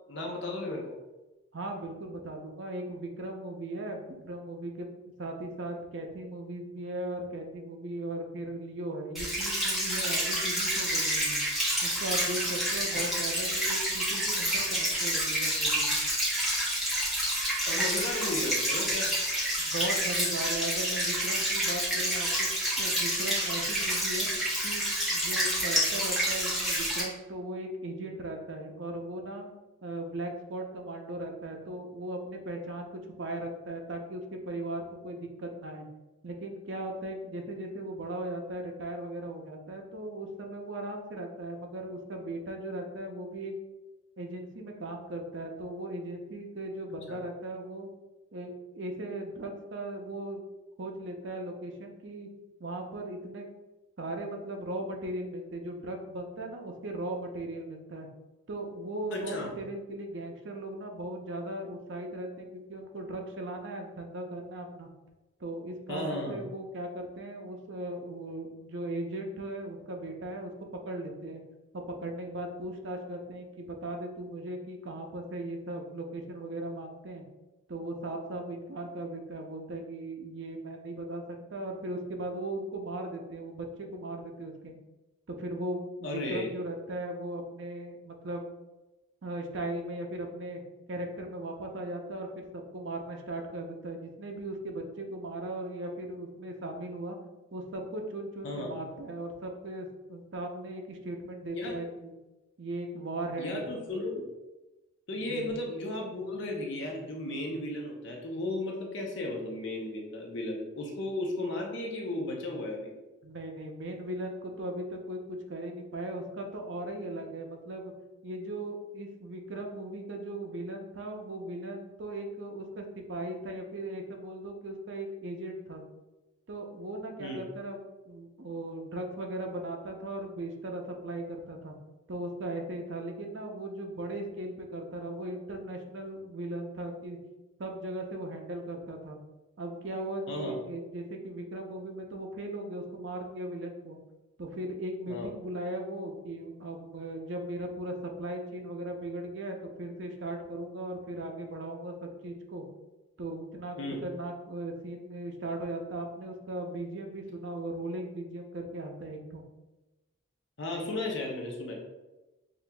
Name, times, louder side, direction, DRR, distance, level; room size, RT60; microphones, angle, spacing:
voice 1, 0.1-1.0 12.9-13.0 17.6-19.1 47.1-47.2 59.1-59.5 65.9-66.4 86.0-86.5 98.4-98.7 101.5-101.8 103.4-104.3 105.1-112.9 127.2-127.4 140.3-140.5 145.1-145.3 153.8-154.0 160.6-161.7, left 2 dB, 60° left, 0 dB, 0.7 m, -35 dB
voice 2, 1.5-4.9 5.2-11.4 11.8-15.9 19.6-22.5 22.8-24.3 24.6-29.5 29.8-35.9 36.2-43.5 44.2-47.9 48.3-50.4 50.8-52.3 52.6-53.5 54.0-58.1 58.5-64.9 65.4-71.4 71.7-77.2 77.7-84.7 85.3-88.5 89.2-90.6 90.9-97.2 97.5-102.1 102.6-103.8 105.1-105.5 113.2-117.9 118.2-125.8 126.5-127.8 128.1-131.8 132.1-137.2 137.6-139.2 139.6-144.0 144.4-152.6 153.2-159.4, right 1 dB, 60° right, 2 dB, 0.5 m, -38 dB
sound 1, 9.1-27.0, equal, ahead, 1.0 m, -29 dB
5.6 x 2.5 x 2.2 m, 1.1 s
head